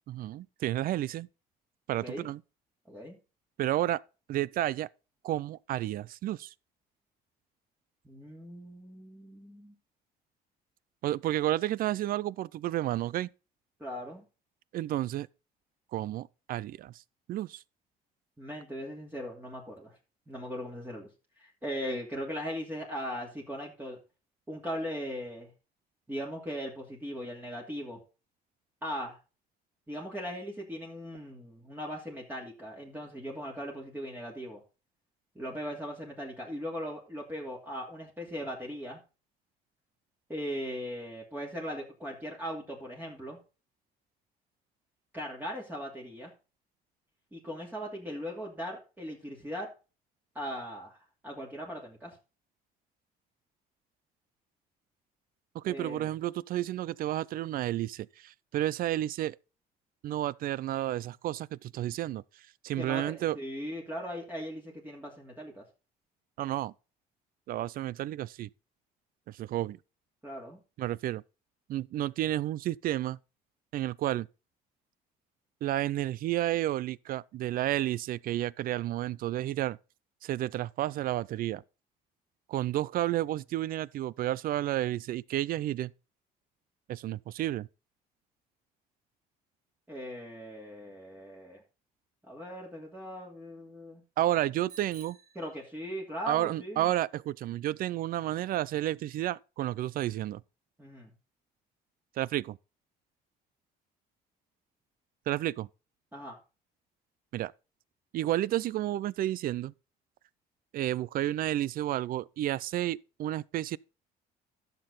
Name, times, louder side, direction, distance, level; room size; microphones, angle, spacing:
voice 1, 0.1-1.3 1.9-2.4 3.6-4.0 4.3-4.9 5.2-6.5 11.0-13.3 14.7-15.3 15.9-16.9 17.3-17.6 55.5-59.4 60.0-62.2 62.6-63.4 66.4-66.7 67.5-68.5 69.3-69.8 70.8-71.2 71.7-73.2 73.7-74.3 75.6-79.8 80.2-81.6 82.5-85.9 86.9-87.7 94.2-95.2 96.3-100.4 102.2-102.6 105.3-105.7 107.3-107.5 108.1-109.7 110.7-113.8, right 14 dB, 60° right, 0.5 m, -31 dB
voice 2, 2.9-3.2 8.0-9.7 13.8-14.2 18.4-20.0 20.3-21.1 21.4-24.0 24.5-25.5 26.1-28.0 28.8-29.2 29.9-34.6 35.3-39.0 40.3-43.4 45.1-46.3 47.3-49.7 50.3-51.0 51.2-52.2 55.6-56.1 62.8-65.6 70.2-70.6 89.9-91.6 92.3-94.0 95.3-96.9 100.8-101.1 106.1-106.4, equal, 10° right, 2.7 m, -39 dB
Bicycle bell, 94.7-96.2, right 6 dB, 75° right, 3.7 m, -54 dB
11.5 x 6.8 x 4.1 m
cardioid pair, 110°, 17 cm